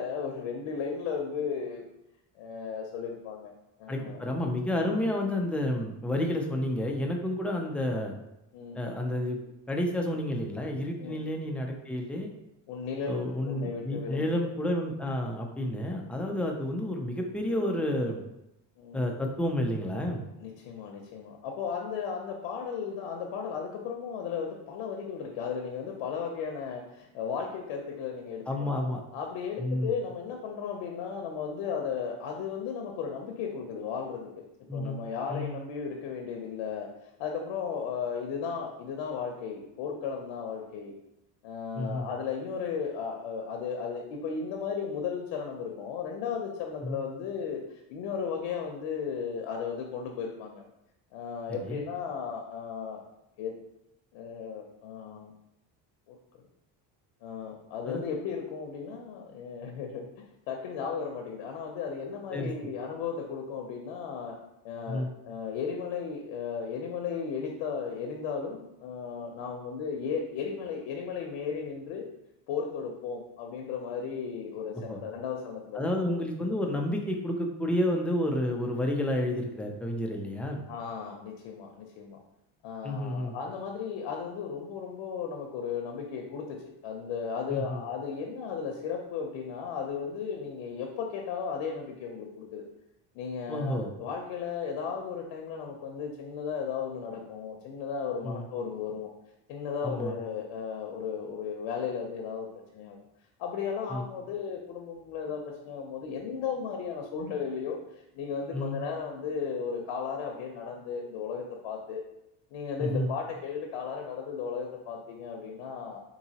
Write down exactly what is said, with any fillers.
ஒரு ரெண்டு லைன்ல வந்து அ சொல்லியிருப்பாங்க. அ. ஆமா மிக அருமையா வந்து அந்த வரிகள சொன்னீங்க. எனக்கும் கூட அந்த அ ம். அந்த கடைசியா சொன்னீங்க இல்லைங்களா? ம். "இருட்டினிலே நீ நடக்கையிலே உன் அ நிழலும் உன் உன்னை நி விட்டு நிழலும் விலகி" கூட ஆ அப்படின்னு. அதாவது அது வந்து ஒரு மிகப்பெரிய ஒரு அ ம். தத்துவம் இல்லைங்களா? நிச்சயமா, நிச்சயமா. அப்போ அந்த அந்த பாடல் தான் அந்த பாடல் அதுக்கப்புறமும் அதுல வந்து பல வரிகள் இருக்கு. அதுல நீங்க வந்து பல வகையான அ வாழ்க்கை கருத்துக்கள நீங்க ஆமா, எடுத்துக்கலாம். ஆமா. அப்படி எடுத்துட்டு ம். நம்ம என்ன பண்றோம் அப்படின்னா, நம்ம வந்து அத அது வந்து நமக்கு ஒரு நம்பிக்கைய குடுக்குது வாழ்றதுக்கு. இப்போ ம்ஹ்ம். நம்ம ம். யாரையும் நம்பியும் இருக்க வேண்டியதில்ல. அதுக்கப்புறம் அ இதுதான் இதுதான் வாழ்க்கை. போர்க்களம் தான் வாழ்க்கை. அ ம்ஹ்ம். அதுல இன்னொரு அ அ அது அது இப்ப இந்த மாரி முதல் சரணம் இருக்கும். இரண்டாவது ம். சரணத்துல வந்து இன்னொரு வகையா வந்து அத வந்து கொண்டு போயிருப்பாங்க. அ சரி. எப்படின்னா, அ எத் அ ஆ போர்க்களம். ஆ அது வந்து அதாவது எப்படி இருக்கும் அப்படின்னா, எ டக்குன்னு ஞாபகம் வர மாட்டேங்குது. ஆனா வந்து அது என்ன மாரி சரி, சரி. அனுபவத்த குடுக்கும் அப்படின்னா, அ ம். அ எரிமலை அ எரிமலை எரித்தா எரிந்தாலும் அ நாம் வந்து எ எரிமலை எரிமலை மேறி நின்று போர் தொடுப்போம் அப்படின்ற மாரி ஒரு ஓஹோ! சென்ட இரண்டாவது சரணத்துல அதாவது இருக்கும். உங்களுக்கு வந்து ஒரு நம்பிக்கை குடுக்கக்கூடிய வந்து ஒரு ஒரு வரிகளா எழுதியிருக்கிறார் கவிஞர் இல்லையா? ஆ நிச்சயமா, நிச்சயமா. ஆ ம்ஹ்ஹ்ம். அந்த மாதிரி அது வந்து ரொம்ப, ரொம்ப நமக்கு ஒரு நம்பிக்கைய குடுத்துச்சு. அந்த அது ம்ஹ்ம். அது என்ன அதுல சிறப்பு அப்டின்னா, அது வந்து நீங்க எப்ப கேட்டாலும் அதே நம்பிக்கைய உங்களுக்கு குடுக்குது. நீங்க ஓஹோ! வாழ்க்கையில ஏதாவது ஒரு டைம்ல நமக்கு வந்து சின்னதா ஏதாவது ஒண்ணு நடக்கும். சின்னதா ஒரு ம். மனசோர்வு வரும். சின்னதா ஒரு ஆமா. ஒரு ஒரு வேலையில வந்து ஏதாவது பிரச்சனையாகும். அப்படியெல்லாம் ம். ஆகும்போது, குடும்பம்ல ஏதாவது பிரச்சனையாகும்போது, எந்த மாரியான சூழ்நிலையிலயும் நீங்க வந்து கொஞ்ச ம். நேரம் வந்து ஒரு காலார அப்படியே நடந்து இந்த உலகத்த பார்த்து, நீங்க வந்து இந்த ம்ஹ்ம். பாட்ட கேட்டுட்டு காலார நடந்து இந்த உலகத்த பார்த்தீங்க அப்படின்னா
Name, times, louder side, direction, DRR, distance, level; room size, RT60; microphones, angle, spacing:
voice 1, 0.0-1.8 2.4-3.5 3.8-4.2 8.5-8.9 11.0-11.2 12.7-14.4 18.8-19.0 20.4-28.7 29.1-34.3 34.7-36.9 37.2-40.9 41.4-50.6 51.1-53.0 53.4-53.5 54.1-55.3 56.1-56.2 57.2-64.4 64.6-72.0 72.5-75.8 80.7-82.2 82.6-86.6 86.8-92.6 93.1-99.1 99.5-102.5 102.7-103.0 103.4-112.0 112.5-116.0, left 6 dB, 75° left, 1 dB, 0.7 m, -35 dB
voice 2, 3.9-8.2 8.7-9.4 9.7-12.3 13.1-18.2 18.9-20.2 28.5-29.0 29.6-29.9 34.7-35.0 35.3-35.6 41.8-42.1 46.8-47.0 51.5-51.8 57.9-58.0 62.3-62.5 64.9-65.1 74.9-75.0 75.7-80.6 82.8-83.3 87.5-87.8 93.5-93.9 98.2-98.4 99.8-100.1 103.9-104.1 108.5-108.8 112.8-113.1, left 1 dB, 5° left, 1 dB, 0.3 m, -30 dB
3.9 x 2.8 x 2.8 m, 0.87 s
cardioid pair, 105°, 45 cm